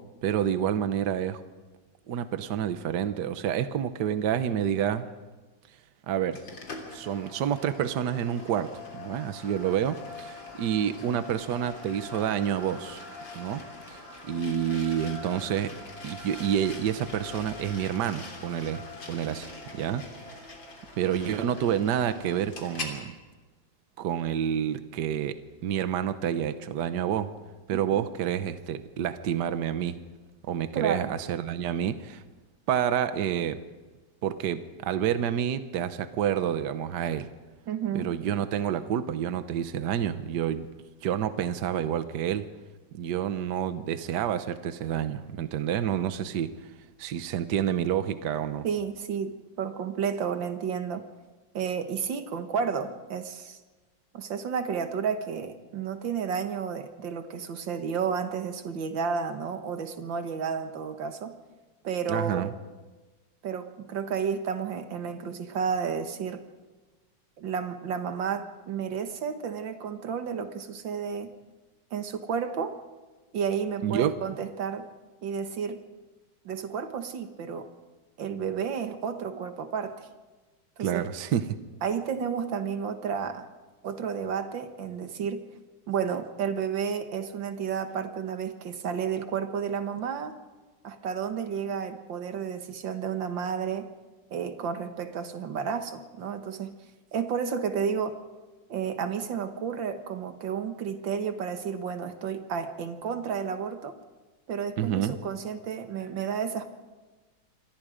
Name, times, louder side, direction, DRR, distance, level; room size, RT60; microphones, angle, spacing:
voice 1, 0.2-1.4 2.1-5.1 6.1-6.4 6.9-13.0 13.3-15.8 16.0-20.1 21.0-23.1 24.0-27.3 27.7-30.0 30.4-32.2 32.7-33.6 34.2-37.3 37.9-40.7 41.0-42.5 42.9-46.7 47.0-48.6 62.1-62.5 73.8-74.2 80.8-81.6 104.8-105.2, right 9 dB, 65° right, 11 dB, 1.5 m, -29 dB
sound 1, 6.4-23.0, left 3 dB, 90° left, 4.0 m, -43 dB
voice 2, 30.8-31.1 37.7-38.1 48.6-51.0 51.5-53.6 54.1-61.3 61.8-62.5 63.4-66.4 67.4-71.3 71.9-72.8 73.3-74.9 75.2-75.8 76.5-77.7 78.2-80.0 80.8-81.0 81.8-83.5 83.8-85.5 85.9-90.4 90.8-93.9 94.3-96.7 97.1-98.2 98.7-104.0 104.5-106.7, right 7 dB, 85° right, 8 dB, 2.2 m, -31 dB
28.0 x 24.0 x 5.1 m, 1.3 s
omnidirectional pair, 2.0 m